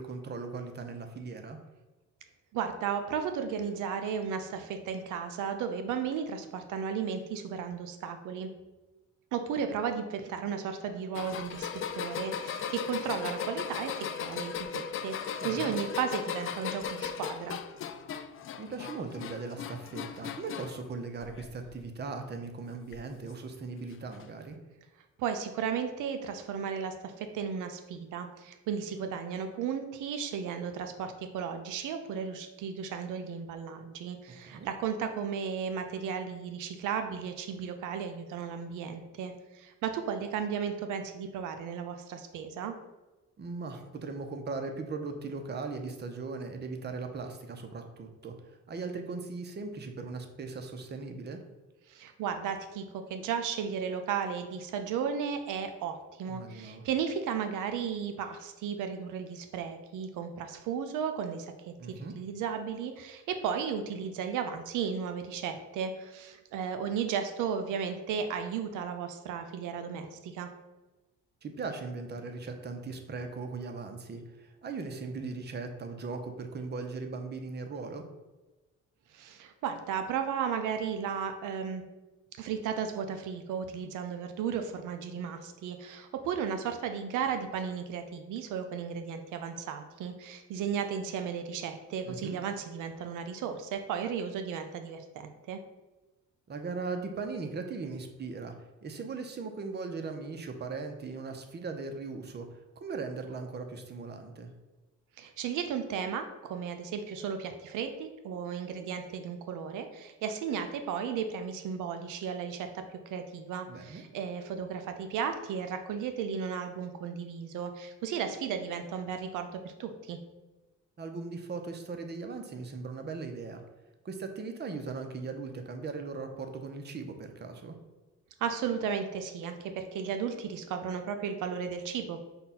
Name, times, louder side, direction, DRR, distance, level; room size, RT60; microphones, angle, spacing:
voice 1, 0.0-1.6 15.4-15.8 18.6-24.6 34.5-34.7 43.4-51.4 56.3-56.8 61.8-62.1 71.4-78.1 92.0-92.4 96.5-98.5 98.8-104.5 113.7-114.0 121.0-123.6 124.0-127.8, right 4 dB, 35° right, 5 dB, 0.7 m, -39 dB
voice 2, 2.5-8.5 9.3-11.7 11.9-17.6 25.2-42.8 51.9-70.5 79.1-81.8 82.4-95.6 105.2-120.2 128.4-132.2, right 7 dB, 85° right, 7 dB, 0.6 m, -34 dB
sound 1, 11.1-20.8 21.2-21.8 22.9-23.0 24.1-24.2, left 7 dB, 45° left, 0.4 m, -37 dB
5.3 x 2.3 x 4.1 m, 1.1 s
cardioid pair, 90°, 30 cm